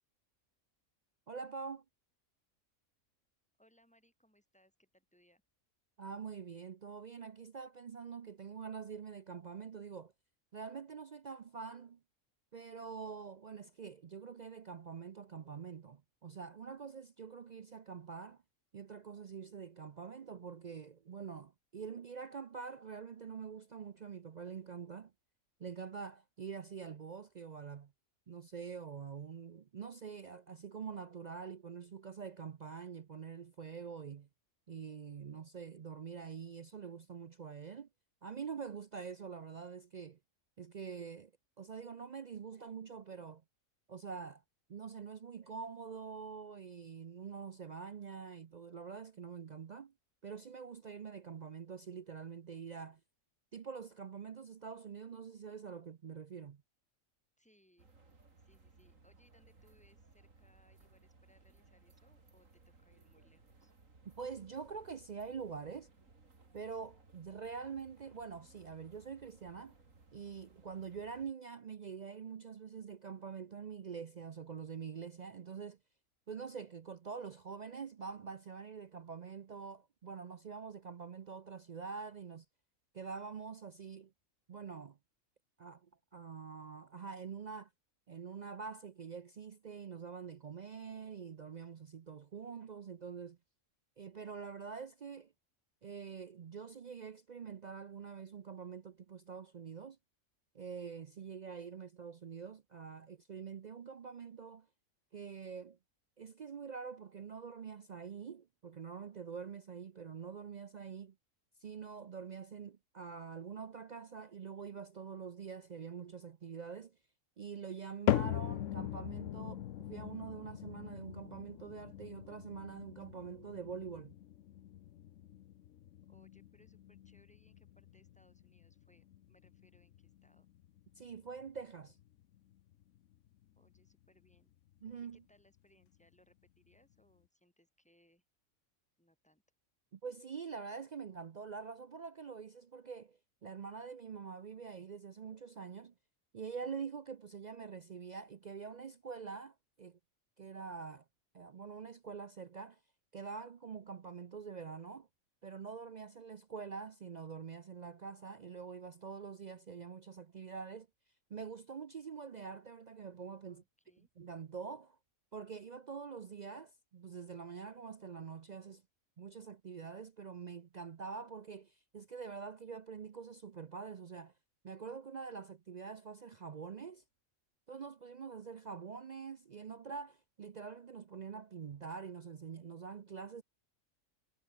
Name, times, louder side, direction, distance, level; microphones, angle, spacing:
voice 1, 1.3-1.8 6.0-10.1 10.5-12.0 12.5-18.4 18.7-25.1 25.6-27.9 28.3-34.3 34.7-37.9 38.2-40.2 40.6-41.3 41.6-43.4 43.9-44.4 44.7-49.9 50.2-53.0 53.5-56.6 64.0-65.9 66.5-69.8 70.1-75.8 76.3-82.5 82.9-84.1 84.5-85.0 85.6-87.7 88.1-93.4 94.0-95.3 95.8-100.0 100.5-104.7 105.1-105.8 106.2-111.2 111.6-117.0 117.4-124.1 131.0-132.0 134.8-135.2 139.9-145.9 146.3-150.0 150.4-151.0 151.3-152.8 153.1-155.1 155.4-160.9 161.3-163.6 164.2-165.0 165.3-168.8 169.2-174.3 174.6-177.0 177.7-183.4, right 6 dB, 55° right, 0.5 m, -45 dB
voice 2, 3.6-5.4 57.4-57.9 58.4-63.7 126.1-130.5 133.5-134.5 135.0-138.2 139.0-139.4 163.5-164.1, equal, 5° left, 5.3 m, -70 dB
sound 1, 57.8-71.3, right 3 dB, 75° right, 3.5 m, -63 dB
sound 2, 118.1-134.4 134.7-135.2 135.8-135.9 136.7-136.8, left 11 dB, 70° left, 1.0 m, -41 dB
omnidirectional pair, 1.4 m